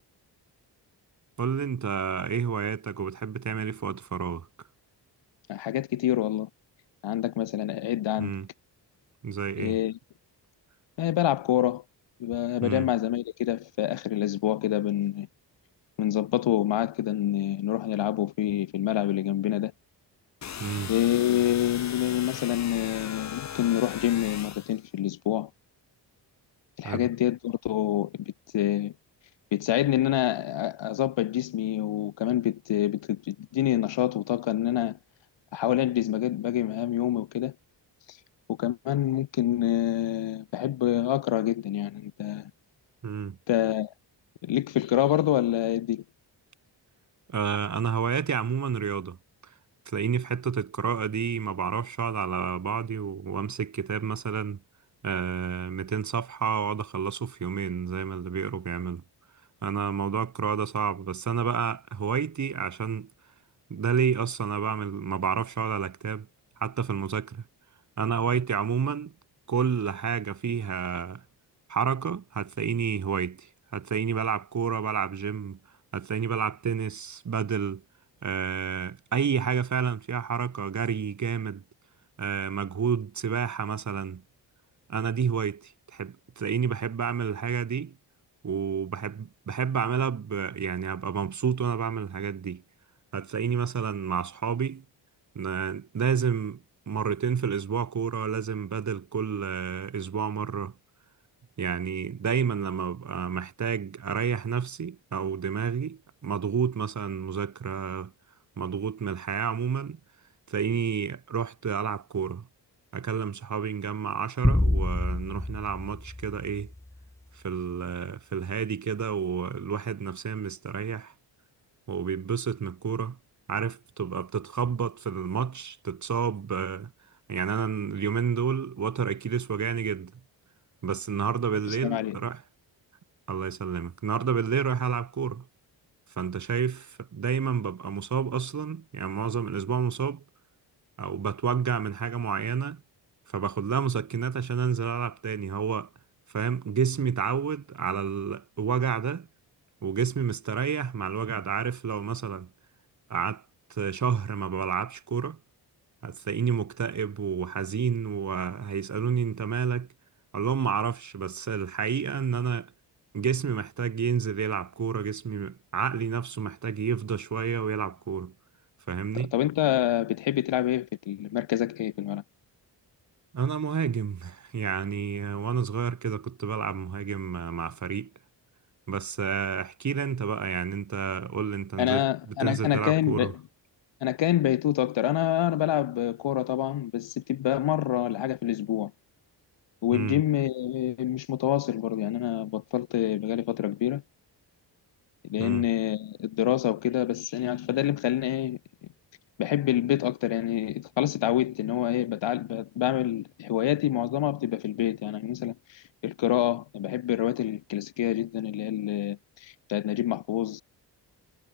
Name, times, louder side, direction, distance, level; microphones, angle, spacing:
voice 1, 1.4-4.5 8.2-8.5 9.2-9.8 12.6-12.9 20.6-20.9 26.8-27.1 43.0-43.4 47.3-49.2 49.9-54.6 55.0-59.0 59.6-63.1 63.7-66.3 66.6-67.4 68.0-69.1 69.5-71.2 71.7-75.6 75.9-77.8 78.2-81.6 82.2-84.2 84.9-87.9 88.4-92.6 93.1-94.8 95.3-100.7 101.6-108.1 108.6-110.0 110.5-112.5 112.9-116.7 117.4-121.1 121.9-123.2 123.5-126.9 127.3-130.1 130.8-132.4 133.3-135.5 136.2-140.2 141.0-142.8 143.3-145.9 146.3-149.3 149.8-152.5 153.1-153.4 153.7-155.4 156.0-159.9 160.3-162.7 163.1-168.3 168.9-169.3 173.3-178.1 178.9-182.1 182.4-183.3 189.9-190.2 195.4-195.7, right 7 dB, 40° right, 2.3 m, -29 dB
voice 2, 5.5-6.5 7.0-8.3 9.6-10.0 11.0-11.8 12.2-15.3 16.0-19.7 20.9-25.5 26.8-28.2 28.5-28.9 29.5-35.0 35.5-37.5 38.1-38.2 38.5-42.5 43.5-43.9 44.4-46.0 131.7-132.2 169.1-172.2 181.8-183.4 184.0-188.9 189.8-194.0 195.3-198.6 199.4-210.6, left 12 dB, 85° left, 1.2 m, -27 dB
sound 1, 20.4-24.8, left 8 dB, 40° left, 0.9 m, -38 dB
sound 2, 114.4-116.9, left 1 dB, 5° left, 0.9 m, -27 dB
wide cardioid pair, 165°, 43 cm